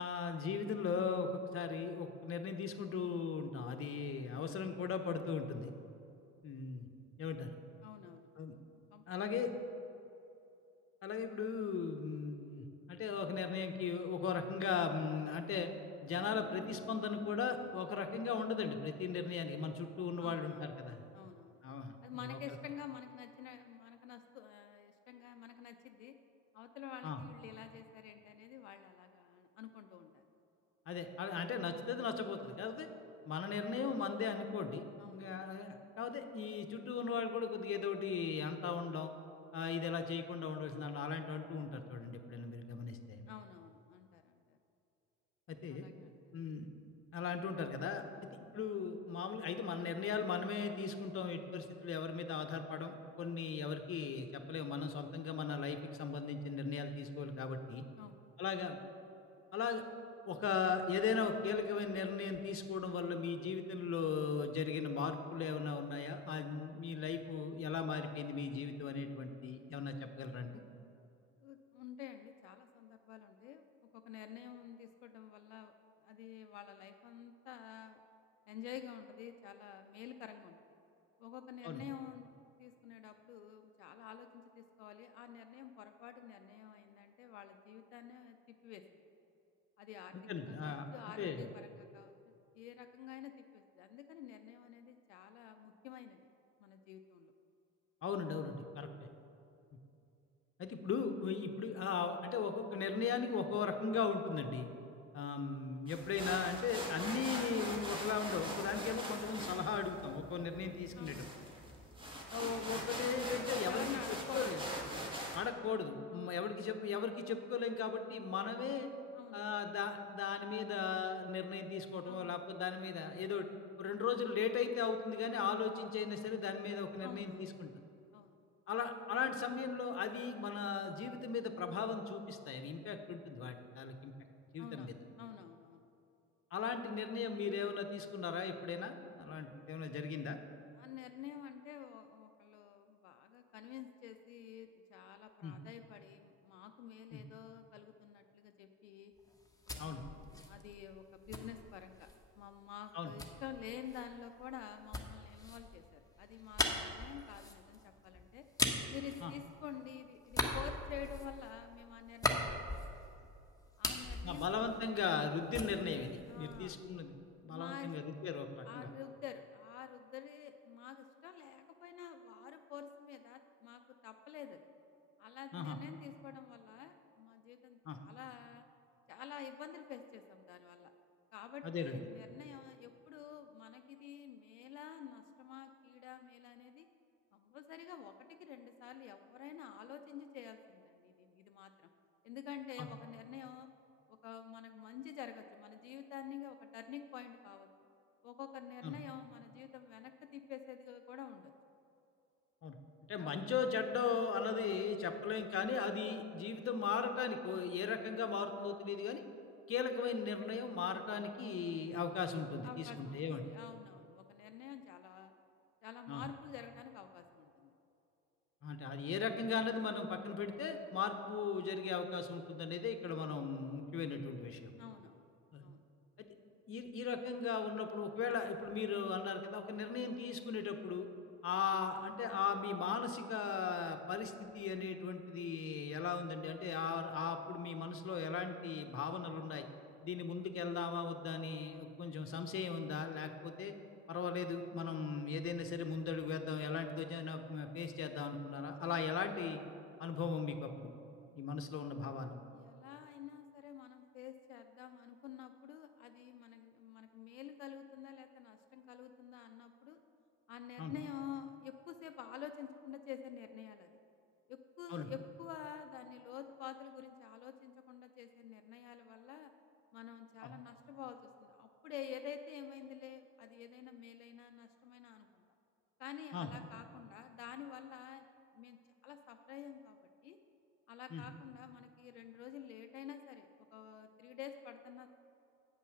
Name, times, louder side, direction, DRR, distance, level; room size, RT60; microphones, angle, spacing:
voice 1, 0.0-5.7 6.4-6.9 7.2-7.6 8.4-8.5 9.1-9.5 11.0-15.7 16.0-21.0 21.6-22.4 27.0-27.2 30.9-32.9 33.3-39.1 39.5-43.3 45.5-45.8 46.3-46.7 47.1-48.0 48.5-57.8 58.4-58.8 59.5-59.8 60.3-70.6 81.6-81.8 90.1-90.9 91.2-91.5 98.0-98.9 100.6-104.7 105.1-111.3 112.3-114.6 115.3-118.9 119.3-123.5 123.8-127.7 128.7-134.1 134.5-134.9 136.5-140.4 145.4-145.5 147.1-147.2 149.8-150.0 152.9-153.1 159.2-159.3 164.2-167.1 167.4-168.9 175.5-175.8 177.8-178.0 181.6-182.0 192.8-192.9 198.8-198.9 202.6-202.7 203.1-209.2 209.7-213.4 216.1-216.2 218.6-224.7 225.5-225.7 226.7-231.1 231.4-239.6 240.0-243.7 244.1-249.6 250.0-250.9 251.4-252.4 260.8-260.9 264.9-265.1 270.4-270.5 276.3-276.5 281.1-281.2, left 6 dB, 40° left, 6 dB, 0.9 m, -38 dB
voice 2, 7.8-8.3 8.5-8.6 8.9-9.1 20.2-20.7 21.1-21.6 22.0-26.2 26.5-30.2 35.0-35.4 43.3-44.6 45.7-46.3 48.1-48.3 53.2-53.4 58.0-58.2 71.4-75.7 76.0-78.0 78.5-80.6 81.2-82.3 82.6-89.0 89.8-96.3 96.6-97.3 110.9-111.6 113.7-114.6 116.1-116.4 119.1-119.5 122.1-122.4 127.0-127.5 128.1-128.4 134.6-134.9 135.2-135.9 140.7-149.1 149.7-152.1 152.4-158.4 158.9-162.9 163.8-164.5 166.3-166.8 167.5-167.9 168.6-174.6 175.2-178.6 179.1-180.9 181.3-186.9 187.3-191.9 192.2-193.7 194.1-197.7 198.2-201.5 203.2-203.3 212.6-215.3 215.8-217.7 224.8-225.3 225.6-225.8 252.5-260.0 260.5-263.9 264.5-269.5 269.9-275.4 276.0-278.3 278.5-280.0 280.2-280.4 280.9-285.1, left 10 dB, 85° left, 8 dB, 0.5 m, -50 dB
sound 1, 16.1-21.2 21.5-21.9, right 5 dB, 60° right, 1.5 m, -60 dB
sound 2, 105.9-115.4, equal, 15° right, 1.6 m, -43 dB
sound 3, 149.3-152.3 153.2-159.9 160.2-163.3 163.6-165.3 165.5-166.9, left 2 dB, 10° left, 1.0 m, -40 dB
8.3 x 5.5 x 6.3 m, 2.6 s
hypercardioid pair, 70°, 34 cm